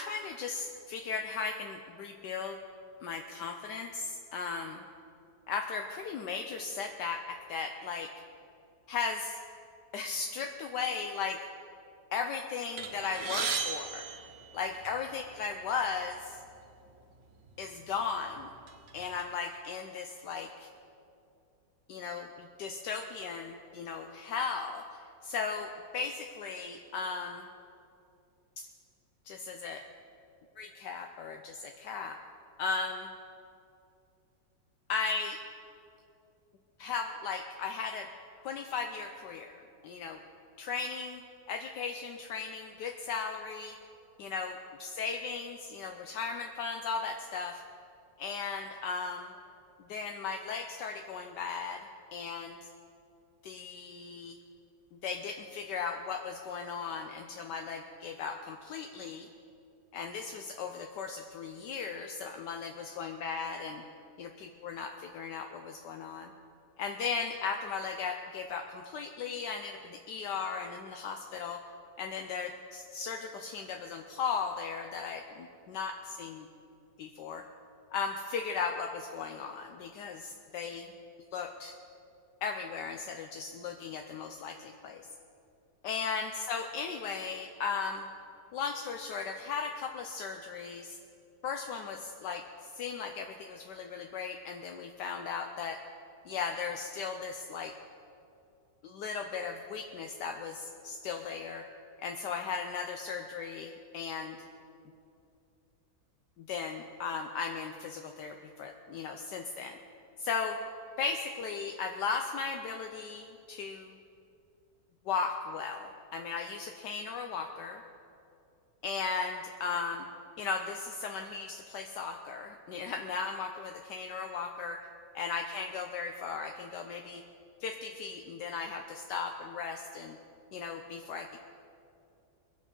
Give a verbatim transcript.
trying to just figure out how I can rebuild my confidence um, after a pretty major setback that like has stripped away like everything that I worked for. Like everything that I was is gone, and I'm like in this like, you know, dystopian, you know, hell. So basically, um, just as a recap or just a cap, um, I have like, I had a twenty-five year career, you know, training, education, training, good salary, you know, savings, you know, retirement funds, all that stuff. And um, then my legs started going bad, and the they didn't figure out what was going on until my leg gave out completely. And this was over the course of three years. So my leg was going bad, and you know, people were not figuring out what was going on. And then after my leg gave out completely, I ended up in the E R and in the hospital. And then the surgical team that was on call there that I had not seen before um, figured out what was going on, because they looked everywhere instead of just looking at the most likely place. And so anyway, um, long story short, I've had a couple of surgeries. First one was like, seemed like everything was really, really great. And then we found out that, yeah, there's still this like little bit of weakness that was still there. And so I had another surgery, and then um, I'm in physical therapy for, you know, since then. So basically, I've lost my ability to walk well. I mean, I use a cane or a walker. And, um, you know, this is someone who used to play soccer. You know, now I'm walking with a cane or a walker, and I can't go very far. I can go maybe fifty feet, and then I have to stop and rest, and, you know, before I can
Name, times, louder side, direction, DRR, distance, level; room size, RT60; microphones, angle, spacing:
voice 1, 0.0-2.6 3.0-4.8 5.5-8.1 8.9-9.4 9.9-11.5 12.1-14.1 14.5-16.4 17.6-18.5 18.9-20.7 21.9-27.5 28.6-28.7 29.3-29.9 30.6-32.2 32.6-33.1 34.9-35.4 36.8-38.1 38.4-40.2 40.6-41.2 41.5-43.8 44.2-47.6 48.2-49.3 49.9-52.6 53.4-54.4 55.0-59.3 59.9-63.8 64.2-66.3 66.8-71.6 72.0-76.5 77.0-77.4 77.9-80.9 81.3-81.8 82.4-85.1 85.8-88.1 88.5-91.0 91.4-92.4 92.7-95.8 96.2-97.7 98.8-101.7 102.0-104.4 106.4-109.8 110.2-110.6 111.0-114.0 115.1-117.8 118.8-120.1 120.4-124.9 125.1-127.2 127.6-130.2 130.5-131.4, left 5 dB, 75° left, 4 dB, 1.3 m, -36 dB
sound 1, 12.8-15.1 15.9-16.1 16.4-16.6 17.4-17.6 18.1-19.2, right 5 dB, 80° right, 1.8 m, -36 dB
22.0 x 8.3 x 5.4 m, 2.6 s
omnidirectional pair, 1.9 m